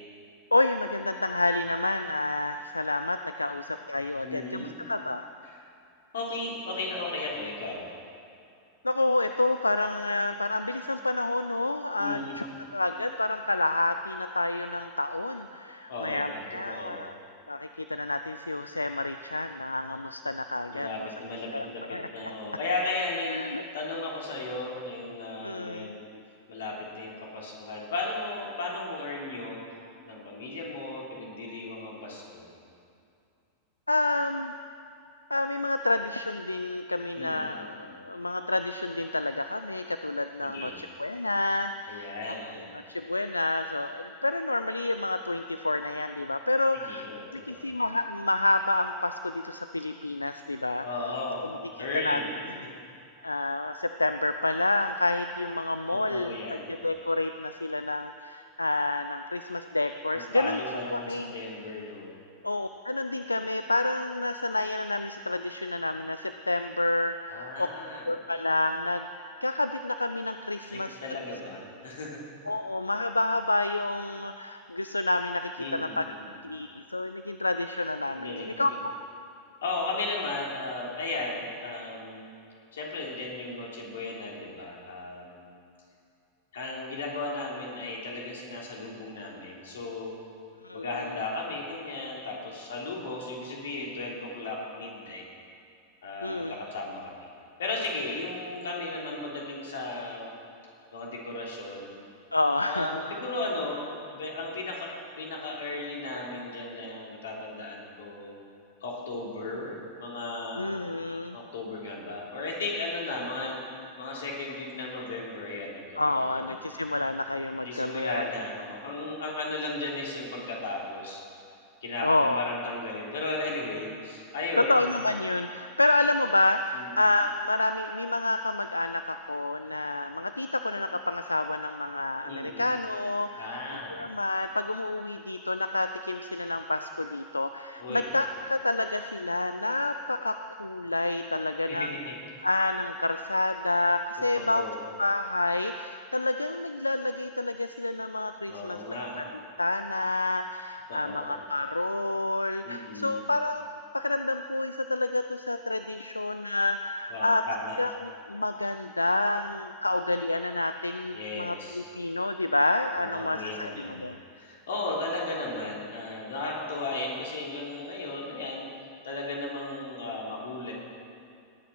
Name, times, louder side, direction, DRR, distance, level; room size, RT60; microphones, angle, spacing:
voice 1, 0.5-5.3 8.8-12.5 12.7-17.1 17.5-21.1 21.5-22.1 23.3-23.6 25.4-25.9 33.9-34.5 35.3-50.9 51.4-51.6 51.9-52.2 53.2-60.6 60.9-61.3 62.4-67.7 68.1-69.0 69.4-71.0 72.5-76.0 76.4-79.0 90.6-91.0 96.2-96.6 102.3-103.0 110.6-111.4 116.0-118.2 122.0-122.4 124.6-142.0 142.4-144.6 145.0-148.8 149.2-149.3 149.6-153.7 153.9-157.4 157.8-164.2, left 2 dB, 85° left, 9 dB, 0.4 m, -29 dB
voice 2, 4.2-4.8 6.1-7.9 12.0-12.4 15.9-17.0 20.7-23.4 23.7-26.0 26.5-29.6 30.0-32.5 37.2-37.9 40.4-40.8 41.9-42.8 46.7-47.7 50.8-52.3 55.9-56.9 60.1-62.1 67.3-68.1 70.7-72.2 75.6-76.4 78.1-78.8 79.6-82.3 82.7-85.5 86.5-90.1 90.7-95.2 96.0-97.3 97.6-100.3 100.9-102.0 102.6-103.8 104.1-108.4 108.8-110.7 111.3-113.6 114.0-116.9 117.6-121.2 121.8-124.8 126.7-127.0 132.2-132.7 133.4-134.0 137.8-138.1 141.7-142.1 144.3-144.8 148.5-149.2 150.9-151.3 152.6-153.3 157.1-157.8 161.1-161.9 163.0-164.1 164.4-168.7 169.0-170.7, left 2 dB, 65° left, -2 dB, 3.2 m, -35 dB
18.5 x 9.0 x 5.9 m, 2.5 s
figure-of-eight pair, 90°, 0 cm